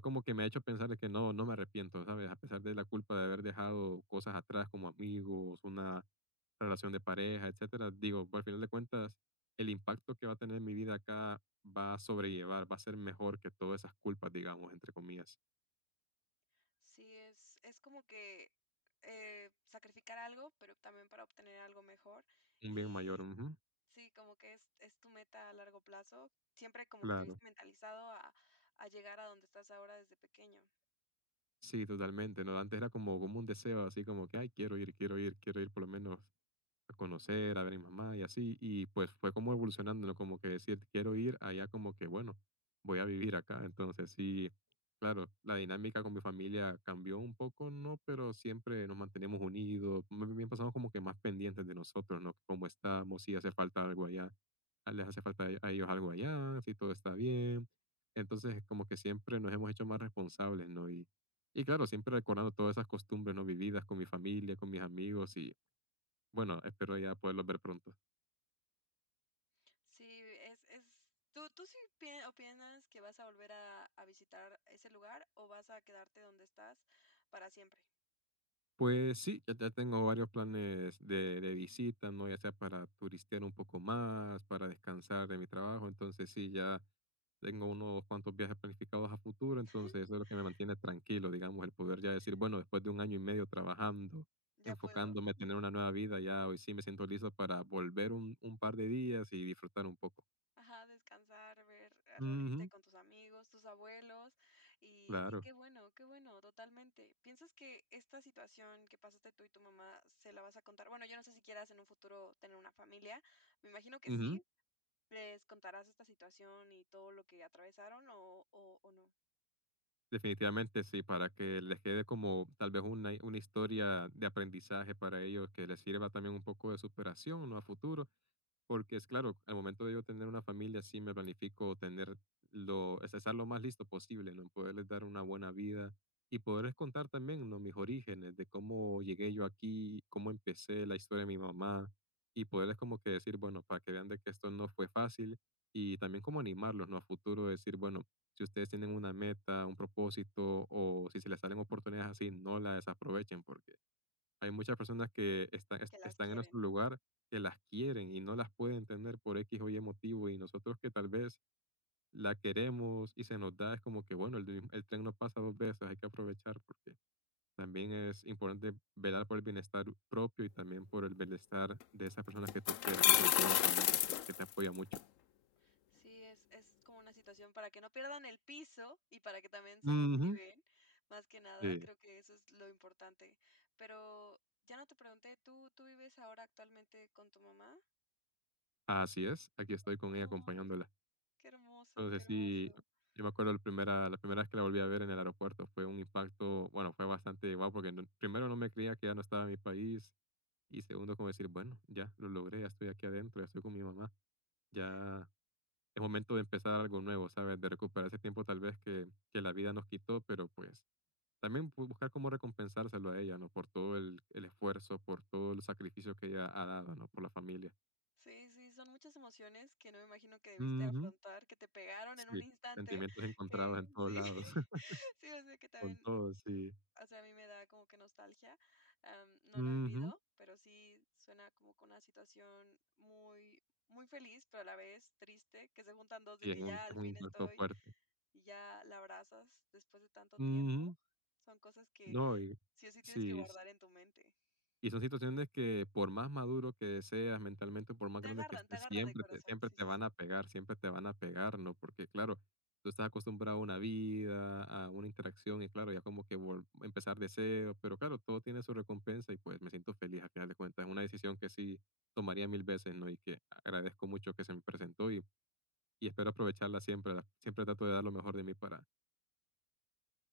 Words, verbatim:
como que me ha hecho pensar de que no, no me arrepiento, ¿sabes? A pesar de la culpa de haber dejado cosas atrás como amigos, una relación de pareja, etcétera. Digo, al final de cuentas, el impacto que va a tener en mi vida acá va a sobrellevar, va a ser mejor que todas esas culpas, digamos, entre comillas. Sí, es es como que, eh, sacrificar algo, pero también para obtener algo mejor. Un bien mayor, Y ujú, sí, como que es es tu meta a largo plazo. Siempre como que te claro. viste mentalizado a a llegar a donde estás ahora desde pequeño. Sí, totalmente, ¿no? Antes era como, como un deseo, así como que, ay, quiero ir, quiero ir, quiero ir por lo menos a conocer, a ver a mi mamá y así. Y pues fue como evolucionando, ¿no? Como que decir, quiero ir allá como que, bueno, voy a vivir acá. Entonces sí, claro, la dinámica con mi familia cambió un poco, ¿no? Pero siempre nos mantenemos unidos, más bien pasamos como que más pendientes de nosotros, ¿no? Cómo estamos, si hace falta algo allá, a- les hace falta a ellos algo allá, si todo está bien. Entonces, como que siempre nos hemos hecho más responsables, ¿no? Y, y claro, siempre recordando todas esas costumbres no vividas con mi familia, con mis amigos y bueno, espero ya poderlos ver pronto. Sí, es es ¿tú tú sí pie opinas que vas a volver a a visitar ese lugar o vas a quedarte donde estás para siempre? Pues sí, ya ya tengo varios planes de de visita, ¿no? Ya sea para turistear un poco más, para descansar de mi trabajo. Entonces sí, ya tengo unos cuantos viajes planificados a futuro, entonces eso es lo que me mantiene tranquilo, digamos, el poder ya decir, bueno, después de un año y medio trabajando, Ya puedo. enfocándome a tener una nueva vida, ya hoy sí me siento listo para volver un un par de días y disfrutar un poco. Ajá, descansar, ver, eh, reunirte Ujú, con tus amigos, tus abuelos, y y claro. qué bueno, qué bueno, totalmente. ¿Piensas que esta situación que pasaste tú y tu mamá se la vas a contar? Bueno, yo no sé si quieras en un futuro tener una familia, me imagino que sí, Ujú. ¿les contarás esta situación y todo lo que atravesaron o o o no? Definitivamente sí, para que les quede como tal vez una, una historia de aprendizaje para ellos que les sirva también un poco de superación, ¿no? A futuro, porque es claro, al momento de yo tener una familia, sí me planifico tener lo, es estar lo más listo posible, ¿no? En poderles dar una buena vida y poderles contar también, ¿no? Mis orígenes, de cómo llegué yo aquí, cómo empecé la historia de mi mamá y poderles como que decir, bueno, para que vean de que esto no fue fácil y también como animarlos, ¿no? A futuro decir, bueno, si ustedes tienen una meta, un propósito o si se les salen oportunidades así, no las desaprovechen porque hay muchas personas que están, est- Que las están en nuestro quieren. lugar, que las quieren y no las pueden tener por X o Y motivo y nosotros que tal vez la queremos y se nos da, es como que bueno, el, de- el tren no pasa dos veces, hay que aprovechar porque también es importante velar por el bienestar propio y también por el bienestar de esas personas que tú quieres y sobre todo la familia que, que te apoya mucho. Sí, es es como una situación para que no pierdan el piso y para que también se Ujú. motiven, más que nada, Sí. creo que eso es lo importante. Pero ya no te pregunté, ¿tú tú vives ahora actualmente con tu mamá? Así es, aquí estoy con ella Ay, acompañándola. qué hermoso, qué Entonces sí, hermoso. yo me acuerdo la primera la primera vez que la volví a ver en el aeropuerto fue un impacto, bueno, fue bastante guau, porque no primero no me creía que ya no estaba en mi país, y segundo como decir: "Bueno, ya lo logré, ya estoy aquí adentro, ya estoy con mi mamá, ya es momento de empezar algo nuevo", ¿sabes? De recuperar ese tiempo tal vez que que la vida nos quitó, pero pues también bu buscar cómo recompensárselo a ella, ¿no? Por todo el el esfuerzo, por todo el sacrificio que ella ha dado, ¿no? Por la familia. Sí, sí, son muchas emociones que no me imagino que debiste Ujú. afrontar, que te pegaron en un Sí, instante, sentimientos encontrados que en todos sí, lados. sí, o sea, que Con también, todo, sí. o sea, a mí me da como que nostalgia, am, no lo he Ujú. vivido, pero sí suena como con una situación muy, muy feliz, pero a la vez triste, que se juntan dos de Sí, es que un ya es al un fin impacto estoy fuerte. y ya la abrazas después de tanto tiempo. Ujú. Son cosas que No, y sí o sí tienes que sí, s guardar en tu mente. y son situaciones que por más maduro que seas mentalmente, por más Te grande que agarran, te estés, agarran de siempre te corazón, siempre sí, te sí, van sí. a pegar, siempre te van a pegar, ¿no? Porque, claro, tú estás acostumbrado a una vida, a una interacción y, claro, ya como que vol empezar de cero, pero claro, todo tiene su recompensa y, pues, me siento feliz al final de cuentas. Es una decisión que sí tomaría mil veces, ¿no? Y que agradezco mucho que se me presentó y y espero aprovecharla siempre, siempre trato de dar lo mejor de mí para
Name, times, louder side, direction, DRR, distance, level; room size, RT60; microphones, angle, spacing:
voice 1, 0.0-6.0 6.6-9.1 9.6-11.4 11.6-15.3 22.6-23.6 27.0-27.3 31.6-36.2 37.0-42.3 42.8-44.5 45.0-54.3 54.9-57.7 58.1-61.0 61.5-65.5 66.3-67.8 78.8-86.8 87.4-94.2 94.7-100.0 102.2-102.7 105.1-105.4 114.1-114.4 120.1-128.1 128.7-132.2 132.5-135.9 136.3-141.9 142.4-145.4 145.7-148.0 148.4-153.6 154.4-155.9 156.2-157.0 157.3-161.3 162.1-166.6 167.6-174.0 174.4-175.0 179.8-180.4 181.6-181.9 188.9-190.9 192.0-192.7 193.2-200.1 200.7-204.1 204.7-205.3 206.0-210.8 211.4-217.7 220.6-221.1 222.3-222.4 222.8-224.4 224.7-224.8 225.8-226.7 229.5-230.1 236.4-237.7 240.4-240.9 242.1-242.6 243.0-243.4 244.8-248.4 248.9-249.1 249.5-252.4 252.8-261.8 262.2-263.4 263.6-265.2 266.0-268.8, equal, 10° right, 1.7 m, -40 dB
voice 2, 16.8-18.5 19.0-23.2 23.9-26.3 26.6-30.7 69.7-71.1 71.3-77.8 89.7-89.9 90.2-90.6 94.6-95.6 100.6-114.4 115.1-119.1 155.9-156.6 175.6-184.4 184.7-187.8 190.2-190.8 191.4-192.8 204.8-205.0 218.2-226.1 227.0-233.6 233.9-237.6 238.3-240.9 241.5-242.4 242.8-244.3 248.2-249.6, left 2 dB, 45° left, 7.2 m, -55 dB
sound 1, 171.8-171.9 172.5-175.0, left 12 dB, 65° left, 1.0 m, -31 dB
open air
omnidirectional pair, 1.6 m